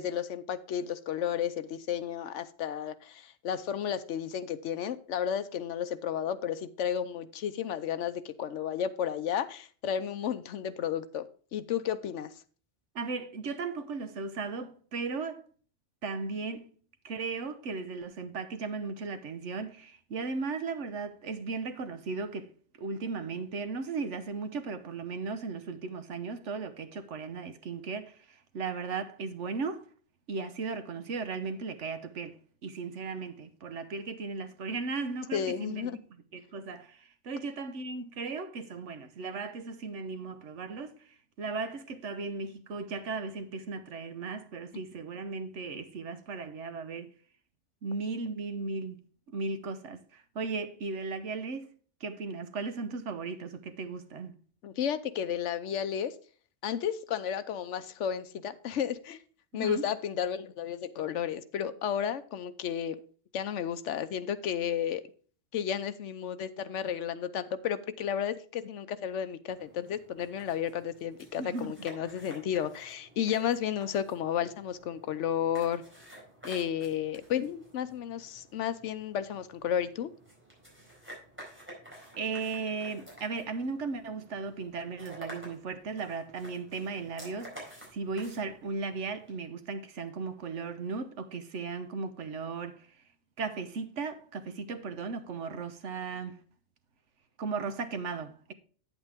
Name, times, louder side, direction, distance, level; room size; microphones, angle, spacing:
voice 1, 0.0-11.2 11.5-12.3 35.3-36.0 54.6-56.1 56.6-59.2 59.5-63.0 63.3-65.0 65.5-75.8 76.4-80.1, left 9 dB, 85° left, 1.0 m, -32 dB
voice 2, 12.9-15.4 16.0-16.7 17.0-22.5 22.8-29.8 30.3-36.0 36.3-41.0 41.4-47.1 47.8-51.7 52.0-54.4 59.5-59.9 71.4-71.9 82.2-92.9 93.4-96.4 97.4-98.5, right 4 dB, 85° right, 1.3 m, -36 dB
sound 1, 69.5-89.3, right 1 dB, 10° right, 4.2 m, -51 dB
9.2 x 8.1 x 3.5 m
omnidirectional pair, 1.2 m